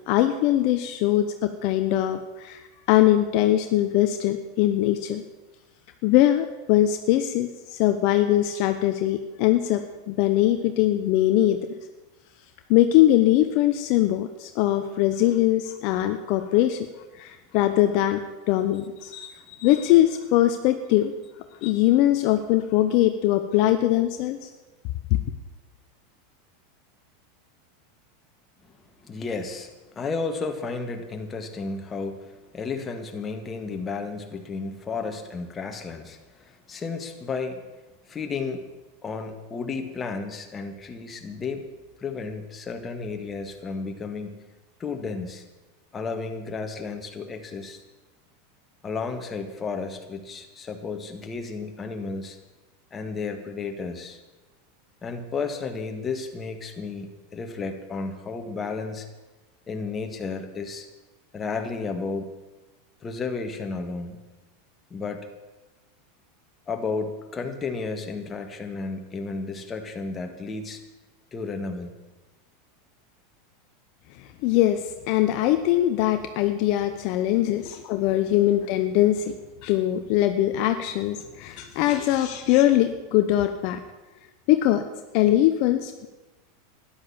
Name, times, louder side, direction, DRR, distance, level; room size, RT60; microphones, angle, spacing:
voice 1, 0.1-2.6 2.9-5.2 6.0-11.6 12.7-16.9 17.2-19.3 19.6-21.1 21.6-24.5 25.1-25.2 74.4-79.4 79.6-83.8 84.5-84.8 85.1-86.1, left 13 dB, 55° left, 8 dB, 0.8 m, -21 dB
voice 2, 29.0-37.6 38.0-38.7 39.0-41.7 42.0-44.5 44.8-45.4 45.9-47.8 48.8-52.4 52.9-54.2 55.0-59.1 59.7-60.9 61.3-62.3 63.0-64.2 64.9-65.3 66.7-70.8 71.3-72.0 77.3-77.6 81.5-81.6, left 4 dB, 25° left, 5 dB, 1.9 m, -33 dB
12.5 x 11.0 x 7.2 m, 1.2 s
hypercardioid pair, 105°, 0 cm